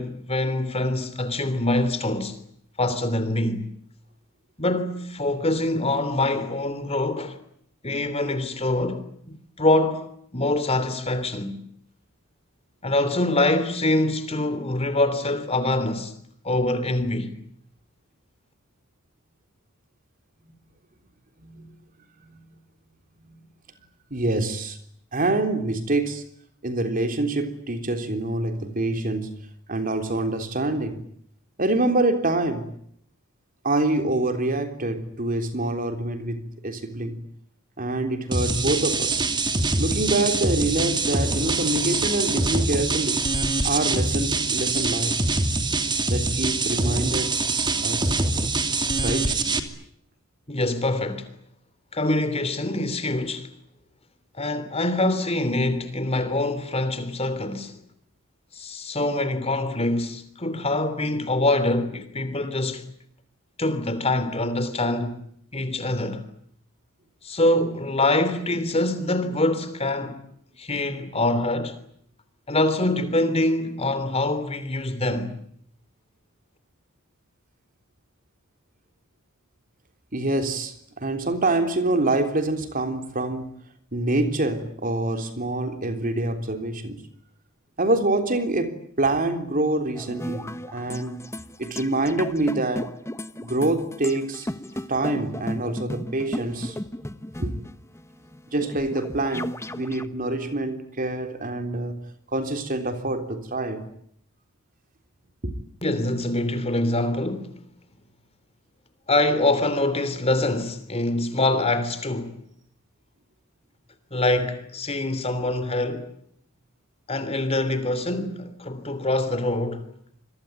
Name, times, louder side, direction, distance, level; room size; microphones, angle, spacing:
voice 1, 0.0-2.4 2.8-3.7 4.6-7.4 7.8-9.0 9.3-10.1 10.3-11.6 12.8-16.1 16.4-17.4 50.5-51.3 51.9-53.5 54.3-57.7 58.5-62.9 63.6-65.2 65.5-66.2 67.2-70.2 70.6-71.8 72.5-75.4 105.8-107.6 109.1-112.4 114.1-116.1 117.1-119.8, left 2 dB, 30° left, 3.2 m, -24 dB
voice 2, 21.4-21.7 22.2-22.4 23.3-23.4 24.1-24.8 25.1-26.2 26.6-29.3 29.7-31.0 31.6-32.7 33.6-37.2 37.8-39.2 39.8-43.2 43.6-45.2 46.1-47.3 47.8-48.2 49.0-49.4 80.1-83.5 83.9-87.0 87.8-91.2 91.6-92.9 93.4-94.5 94.9-96.8 97.4-97.6 98.5-102.0 102.3-103.9 105.4-105.5, right 2 dB, 40° right, 3.6 m, -26 dB
sound 1, 38.3-49.6, right 3 dB, 20° right, 2.7 m, -24 dB
sound 2, 89.9-100.1, left 1 dB, 15° left, 1.2 m, -35 dB
27.5 x 22.5 x 9.4 m
head